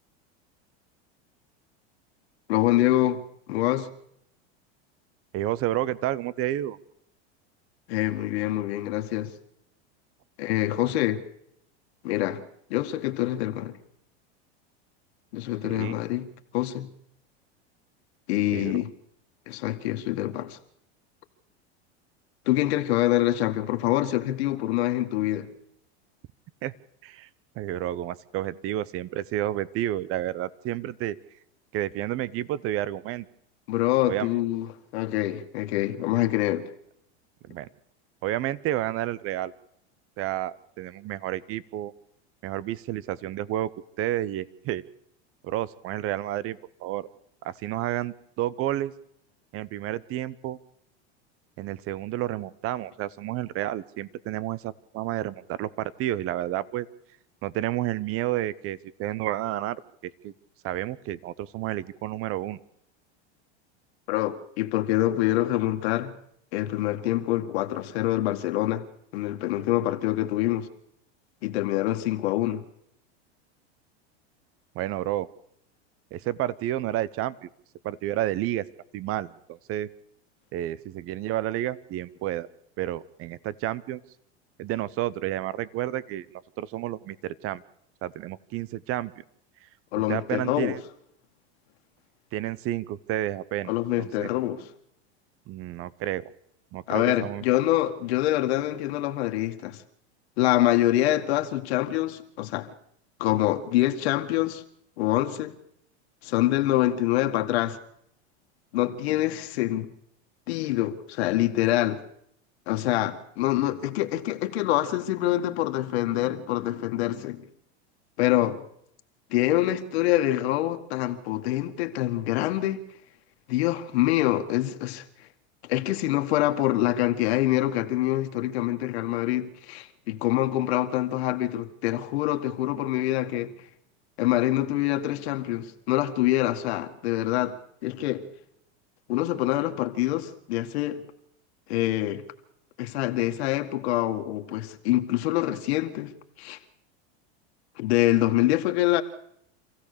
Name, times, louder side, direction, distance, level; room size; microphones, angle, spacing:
voice 1, 2.5-3.2 3.5-3.9 7.9-9.3 10.4-11.2 12.0-12.4 12.7-13.8 15.3-16.3 16.5-16.9 18.3-18.9 19.5-20.6 22.5-25.5 33.7-34.7 34.9-36.7 64.1-66.1 66.5-68.9 69.1-70.7 71.4-72.7 89.9-90.7 93.7-94.7 96.9-99.8 100.4-102.7 103.2-104.6 105.0-105.5 106.2-107.8 108.7-109.9 110.5-112.0 112.7-117.4 118.2-118.6 119.3-122.8 123.5-125.0 125.7-133.5 134.2-137.6 137.8-138.2 139.1-141.0 141.7-142.2 142.8-146.6 147.8-149.0, left 15 dB, 70° left, 1.9 m, -25 dB
voice 2, 5.3-6.8 10.8-10.9 15.6-15.9 18.5-18.8 26.6-26.7 27.0-27.3 27.5-31.2 31.7-33.3 34.1-34.3 37.5-37.7 38.2-39.5 40.2-41.9 42.4-43.7 44.0-44.8 45.4-47.1 47.4-48.9 49.5-50.6 51.6-56.9 57.4-60.3 60.6-62.6 74.7-75.3 76.1-77.5 77.8-78.7 78.9-79.9 80.5-82.5 82.8-84.0 84.6-86.3 86.6-87.6 88.0-89.1 90.1-90.8 92.3-93.7 94.0-94.3 95.5-96.2 96.7-97.4, right 13 dB, 40° right, 0.9 m, -30 dB
26.5 x 16.0 x 6.8 m
supercardioid pair, 120°, 33 cm